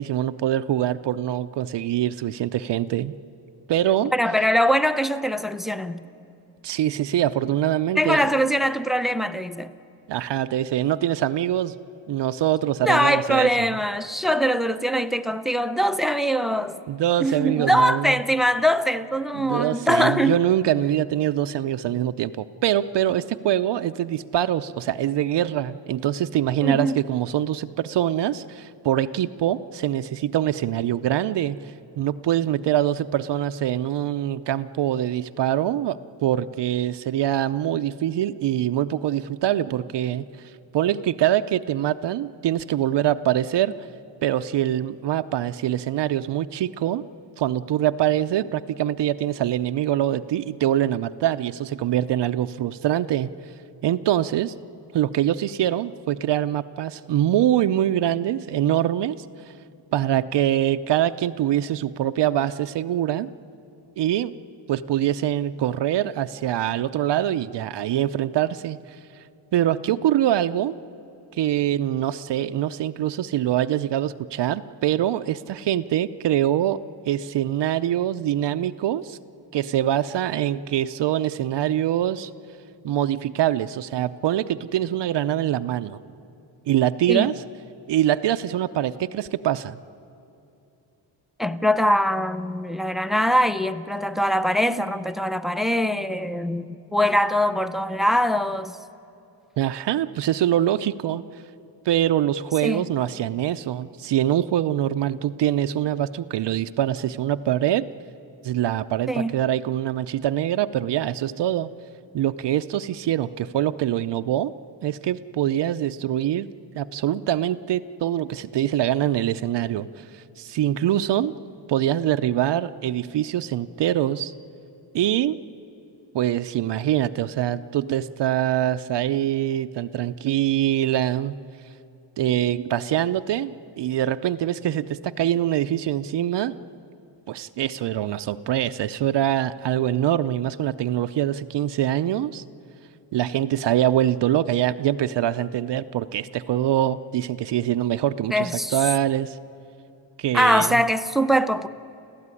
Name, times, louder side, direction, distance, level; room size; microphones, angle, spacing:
voice 1, 0.0-3.1 3.7-4.1 6.6-8.3 10.1-11.7 12.1-13.7 16.9-18.2 19.3-31.6 32.0-43.7 44.2-47.0 47.4-53.3 53.8-54.5 54.9-59.2 59.9-63.3 64.0-64.3 64.7-68.8 69.5-70.7 71.4-76.8 77.1-79.2 79.5-82.3 82.8-86.0 86.7-87.3 87.9-89.8 99.6-101.2 101.9-107.9 108.4-111.7 112.1-114.5 114.8-116.5 116.7-121.3 121.7-124.3 124.9-125.4 126.1-131.4 132.2-136.6 137.3-142.4 143.1-149.4 150.2-150.8, right 12 dB, 70° right, 0.6 m, -24 dB
voice 2, 4.1-6.0 8.0-9.7 12.8-16.8 17.2-20.4 26.6-27.0 87.1-87.3 91.4-98.8 102.6-102.8 109.1-109.3 148.3-148.8 150.3-151.7, equal, ahead, 0.6 m, -22 dB
29.5 x 14.5 x 9.8 m
wide cardioid pair, 140°, 44 cm